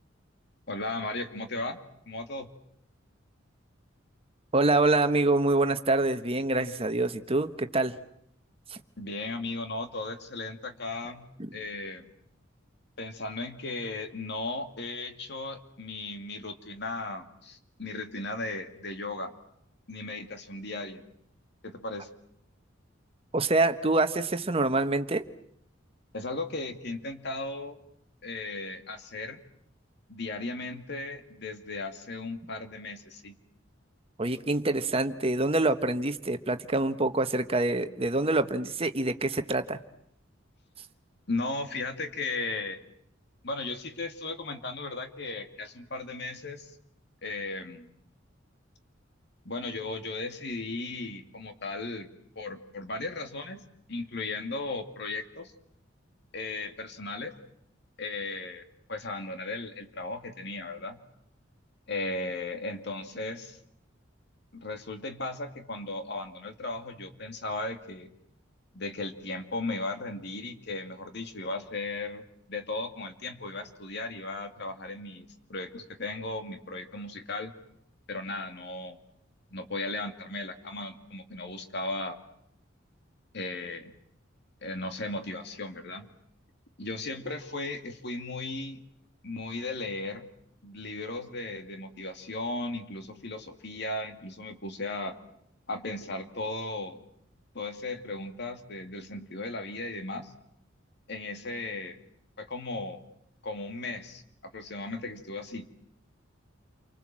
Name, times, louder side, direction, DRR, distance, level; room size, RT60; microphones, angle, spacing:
voice 1, 0.7-1.8 2.1-2.5 9.0-11.3 11.5-12.1 13.0-19.3 19.9-21.0 21.6-22.1 26.1-27.8 28.2-29.4 30.1-33.3 41.3-42.8 43.4-46.8 47.2-47.9 49.4-52.1 52.4-53.6 53.9-55.5 56.3-57.3 58.0-58.6 58.9-61.0 61.9-63.6 64.5-68.1 68.7-72.2 72.5-77.5 78.1-79.0 79.5-82.2 83.3-83.9 84.6-86.1 86.8-88.8 89.2-90.3 90.6-95.1 95.7-97.0 97.5-100.3 101.1-102.0 102.4-103.0 103.4-105.7, left 2 dB, 55° left, 7 dB, 2.4 m, -36 dB
voice 2, 4.5-8.0 8.7-8.8 11.4-11.5 23.3-25.3 34.2-39.8, right 2 dB, 30° right, 9 dB, 1.2 m, -26 dB
29.5 x 24.5 x 7.5 m, 0.73 s
head